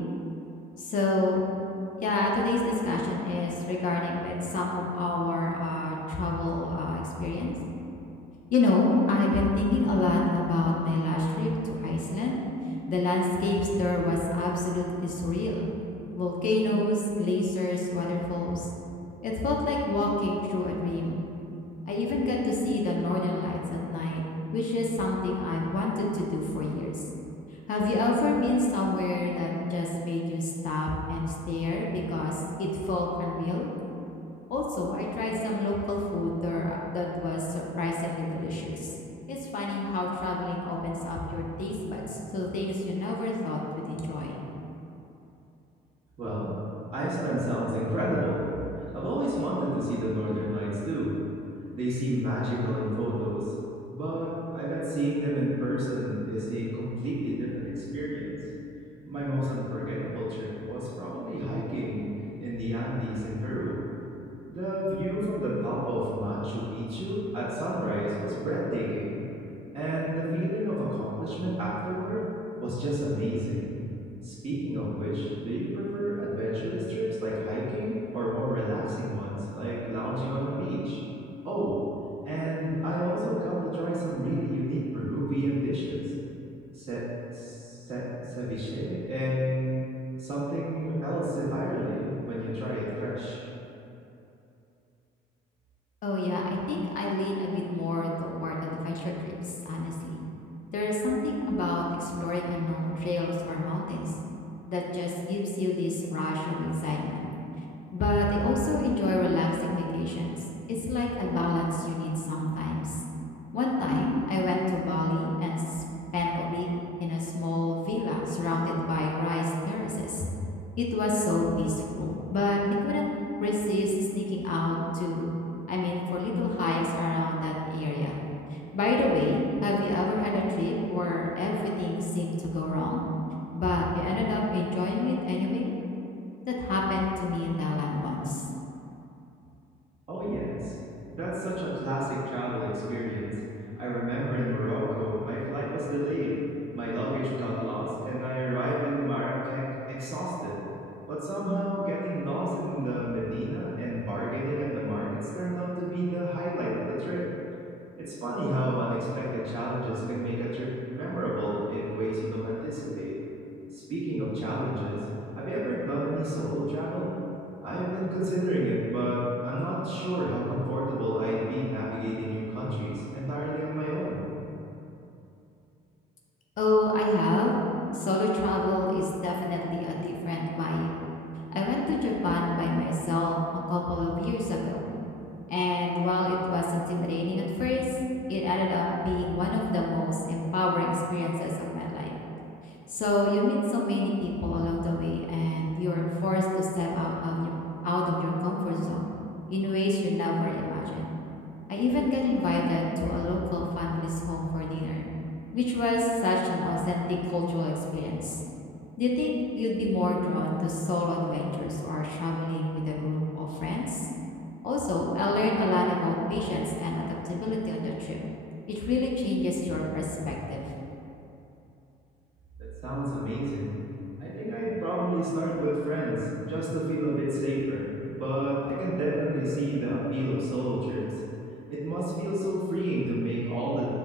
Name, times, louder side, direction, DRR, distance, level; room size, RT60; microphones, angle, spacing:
voice 1, 0.8-1.4 2.0-7.5 8.5-15.7 16.2-18.7 19.2-21.2 21.9-24.2 24.5-27.0 27.5-32.3 32.6-33.7 34.5-38.9 39.3-44.3 96.0-99.3 99.7-100.2 100.7-104.1 104.7-107.3 107.9-110.4 110.7-112.9 113.5-115.6 116.1-116.7 117.0-120.3 120.8-123.1 123.4-125.3 125.7-128.2 128.5-133.0 133.5-135.7 136.5-138.4 176.6-177.6 177.9-180.9 181.5-184.9 185.5-187.8 188.3-192.1 192.6-197.5 197.8-199.1 199.5-201.0 201.7-205.1 205.5-208.4 209.0-214.0 214.6-218.2 218.7-220.6, left 2 dB, 50° left, -1 dB, 0.4 m, -28 dB
voice 2, 46.2-46.5 46.9-48.5 48.9-51.2 51.7-53.5 53.9-58.4 59.0-62.1 62.4-63.8 64.5-69.2 69.7-72.3 72.6-73.8 74.2-81.0 81.4-81.8 82.2-86.1 86.7-87.0 87.3-89.8 90.2-93.4 140.1-140.8 141.1-143.3 143.8-146.4 146.7-150.6 151.0-157.3 158.0-163.2 163.7-165.0 165.4-167.2 167.6-174.3 222.6-223.8 224.2-231.0 231.7-233.9, equal, 35° right, -9 dB, 1.1 m, -30 dB
5.3 x 2.1 x 2.3 m, 2.8 s
cardioid pair, 110°, 17 cm